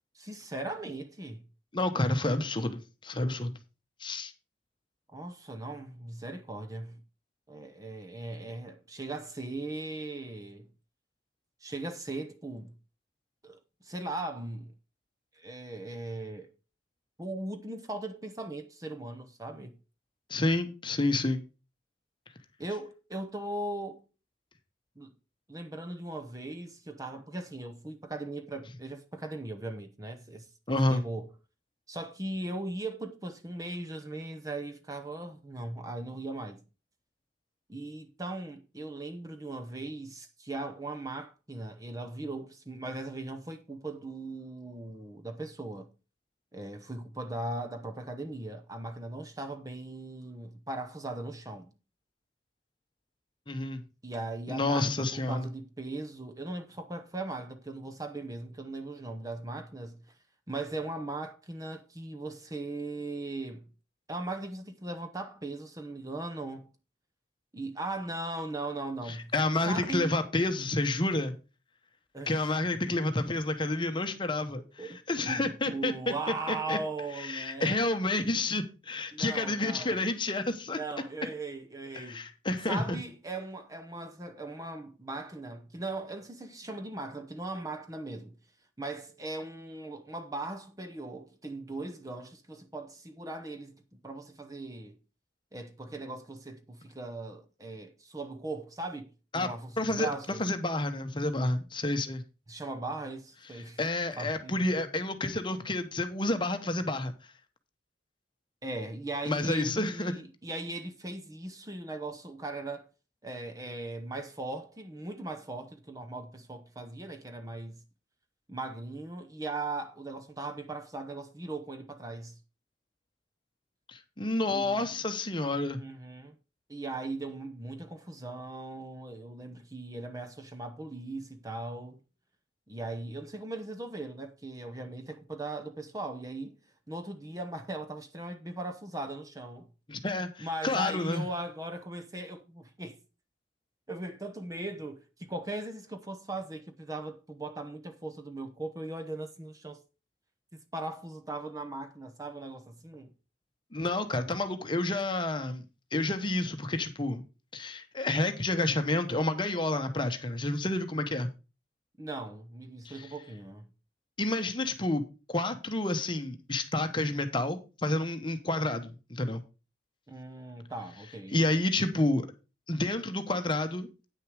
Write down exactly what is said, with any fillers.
Sinceramente. Não, cara, foi absurdo. Foi absurdo. Nossa, não, misericórdia. É, é, é- é- chega a ser. Chega a ser, tipo, sei lá, é, é, o último falta de pensamento do ser humano, sabe? Sim, sim, sim. Eu, eu tô lembrando de uma vez que eu tava. Porque assim, eu fui pra academia pra. Eu já fui pra academia, obviamente, né? Esse, esse, esse Aham. terror. Só que eu ia por, tipo assim, um mês, dois meses, aí ficava. Não, aí não ia mais. E, então, eu lembro de uma vez que a, uma máquina, ela virou, por cima, mas dessa vez não foi culpa do, da pessoa, é, foi culpa da, da própria academia. A máquina não estava bem parafusada no chão. Uhum. E aí a Nossa máquina, por causa senhora. de peso, eu não lembro só qual é que foi a máquina, porque eu não vou saber mesmo, porque eu não lembro os nomes das máquinas, mas é uma máquina que você. É uma máquina que você tem que levantar peso, se eu não me engano. E, ah, não, não, não, não. É a máquina que tem que Sabe? levar peso, você jura? Que é a máquina que tem que levantar peso na academia? Eu não esperava. Uau, né? Realmente, que Não, academia não, diferente é essa? não, eu errei, eu errei. Sabe, é uma, é uma, é uma máquina que não, eu não sei se se chama de máquina, porque não é uma máquina mesmo, mas é um, uma barra superior que tem dois ganchos que você pode segurar neles, tipo, para você fazer, é, tipo, aquele negócio que você, tipo, fica, é, sobe o corpo, sabe? Com Ah, a força pra dos fazer, pra fazer braços. barra, né? Pra fazer barra. Sei, sei. Se chama barra, é isso? Sei. É, é, por, Sabe? é, é enlouquecedor porque você usa barra pra fazer barra. É, e Mas aí é isso. ele, e aí ele fez isso e o negócio, o cara era é, é, mais forte, muito mais forte do que o normal do pessoal que fazia, né? Que era mais magrinho, e a, o negócio não tava bem parafusado, o negócio virou com ele pra trás. E, Nossa senhora. uhum. E aí deu muita confusão. Eu lembro que ele ameaçou chamar a polícia e tal. E aí, eu não sei como eles resolveram, né? Porque, obviamente, é culpa da- do pessoal. E aí, no outro dia, ela tava extremamente bem parafusada no chão. É, Mas claro, aí eu né? agora comecei, eu fiquei, eu fiquei com tanto medo que qualquer exercício que eu fosse fazer, que eu precisava tipo, botar muita força do meu corpo, eu ia olhando assim no chão, se esse parafuso tava na máquina, sabe? Um negócio assim. Não, cara, tá maluco. Eu já, eu já vi isso, porque, tipo, hack de agachamento é uma gaiola na prática, né? Você você já viu como é que é? Não, me, me explica um pouquinho. Imagina, tipo, quatro, assim, estacas de metal fazendo um, um quadrado, entendeu? Hum, tá, ok. E aí, tipo, dentro do quadrado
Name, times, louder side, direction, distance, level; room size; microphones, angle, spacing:
voice 1, 0.1-1.4 5.1-7.0 7.5-10.7 11.6-12.7 13.4-14.7 15.3-16.5 17.2-19.8 22.6-24.0 25.0-25.1 25.5-31.3 31.9-36.6 37.7-45.9 46.5-51.7 54.0-60.0 60.5-63.7 64.1-66.7 67.5-69.3 69.7-70.1 72.1-72.5 74.8-77.8 79.1-80.0 80.7-82.2 82.7-88.3 88.8-95.0 95.5-100.4 102.5-103.8 104.2-104.6 108.6-112.9 113.2-117.8 118.5-122.3 124.4-125.0 125.8-126.3 126.7-132.0 132.7-136.6 136.9-139.7 140.4-143.0 143.9-149.8 150.5-153.1 162.0-163.7 170.1-171.5, right 2 dB, 20° right, 0.9 m, -39 dB
voice 2, 1.7-3.6 4.0-4.3 20.3-21.4 30.7-31.0 53.5-53.8 54.5-55.5 69.1-71.3 72.3-76.8 77.2-80.8 82.0-83.0 99.3-99.5 99.8-102.2 103.8-107.1 109.3-110.1 123.9-125.8 139.9-141.2 153.7-155.6 155.9-157.2 157.5-161.3 162.8-163.1 164.2-165.0 165.3-169.4 171.3-172.3 172.7-173.9, left 2 dB, 25° left, 1.0 m, -30 dB
9.3 x 6.5 x 4.9 m
head